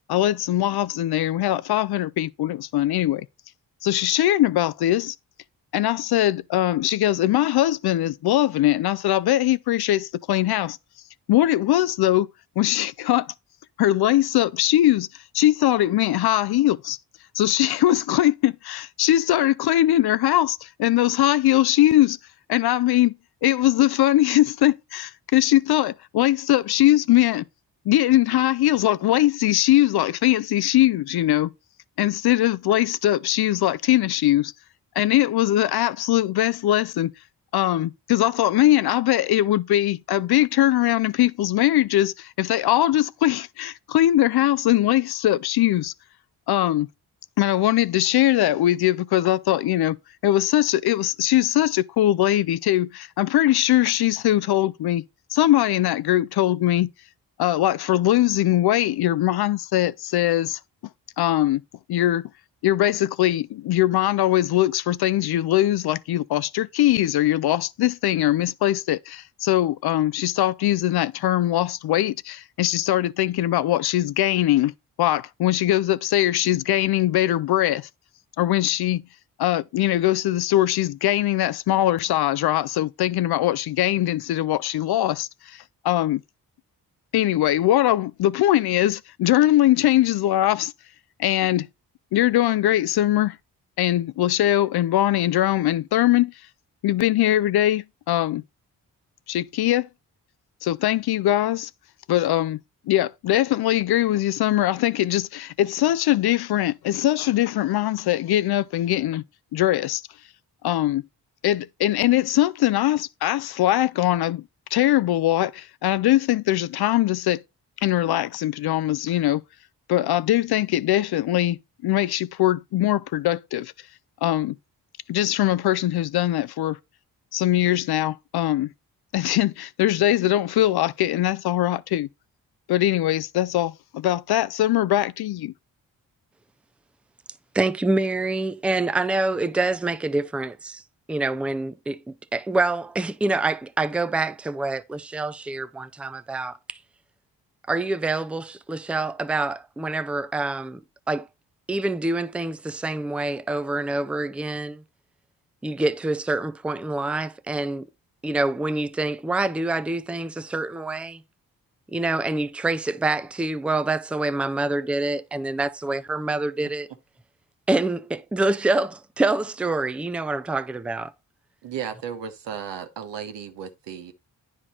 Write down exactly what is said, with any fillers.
I led some wives in there, and we had like five hundred people, and it was fun. Anyway, so she's sharing about this, and I said, um, she goes, and my husband is loving it. And I said, I bet he appreciates the clean house. What it was, though, when she got her lace-up shoes, she thought it meant high heels. So she was cleaning, she started cleaning her house in those high heel shoes. And I mean, it was the funniest thing, because she thought lace-up shoes meant getting high heels, like lacy shoes, like fancy shoes, you know, instead of laced-up shoes like tennis shoes. And it was the absolute best lesson, um, because I thought, man, I bet it would be a big turnaround in people's marriages if they all just clean, clean their house in laced-up shoes. Um, and I wanted to share that with you because I thought, you know, it was such a, it was, she was such a cool lady too. I'm pretty sure she's who told me, somebody in that group told me, uh, like for losing weight, your mindset says, um, you're, you're basically, your mind always looks for things you lose, like you lost your keys or you lost this thing or misplaced it. So, um, she stopped using that term lost weight, and she started thinking about what she's gaining. Like when she goes upstairs, she's gaining better breath, or when she, uh, you know, goes to the store, she's gaining that smaller size, right? So thinking about what she gained instead of what she lost. Um, anyway, what I, the point is, journaling changes lives, and you're doing great, Summer and Lachelle and Bonnie and Jerome and Thurman. You've been here every day. Um, Shakia. So thank you guys. But, um, yeah, definitely agree with you, Summer. I think it just, it's such a different, it's such a different mindset getting up and getting dressed. Um, it, and, and it's something I, I slack on a terrible lot. And I do think there's a time to sit and relax in pajamas, you know, but I do think it definitely makes you more, more productive. Um, just from a person who's done that for some years now. Um, and then there's days that don't feel like it, and that's all right too. But anyways, that's all about that. Summer, back to you. Thank you, Mary. And I know it does make a difference, you know, when, it, well, you know, I, I go back to what Lachelle shared one time about, are you available, Lachelle, about whenever, um, like, even doing things the same way over and over again, you get to a certain point in life. And, you know, when you think, why do I do things a certain way? You know, and you trace it back to, well, that's the way my mother did it. And then that's the way her mother did it. And Lachelle, tell the story. You know what I'm talking about. Yeah, there was uh, a lady with the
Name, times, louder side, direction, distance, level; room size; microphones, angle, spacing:
voice 1, 0.1-3.3 3.8-5.1 5.7-10.8 11.3-12.3 12.6-13.3 13.8-15.1 15.3-17.0 17.4-22.2 22.5-23.2 23.4-27.4 27.9-31.5 32.0-34.5 35.0-37.1 37.5-45.9 46.5-46.9 47.4-50.0 50.2-55.0 55.3-56.9 57.4-60.6 61.2-61.6 61.9-62.2 62.6-74.7 75.0-77.9 78.4-79.0 79.4-85.6 85.8-86.2 87.1-90.7 91.2-91.7 92.1-93.4 93.8-96.3 96.8-98.4 99.3-99.9 100.6-101.7 102.1-102.6 102.9-109.2 109.5-110.0 110.6-111.0 111.4-114.4 114.7-117.4 117.8-119.4 119.9-123.7 124.2-124.5 125.1-126.8 127.3-128.7 129.1-132.1 132.7-135.5, left 14 dB, 60° left, 0.5 m, -21 dB
voice 2, 137.5-140.8 141.1-146.8 147.7-150.8 151.1-151.3 151.7-154.8 155.6-157.9 158.2-161.2 161.9-166.9 167.7-171.1, right 2 dB, 5° right, 0.4 m, -26 dB
voice 3, 171.6-174.1, right 8 dB, 80° right, 1.2 m, -34 dB
9.7 x 4.4 x 4.3 m
supercardioid pair, 50°, 43 cm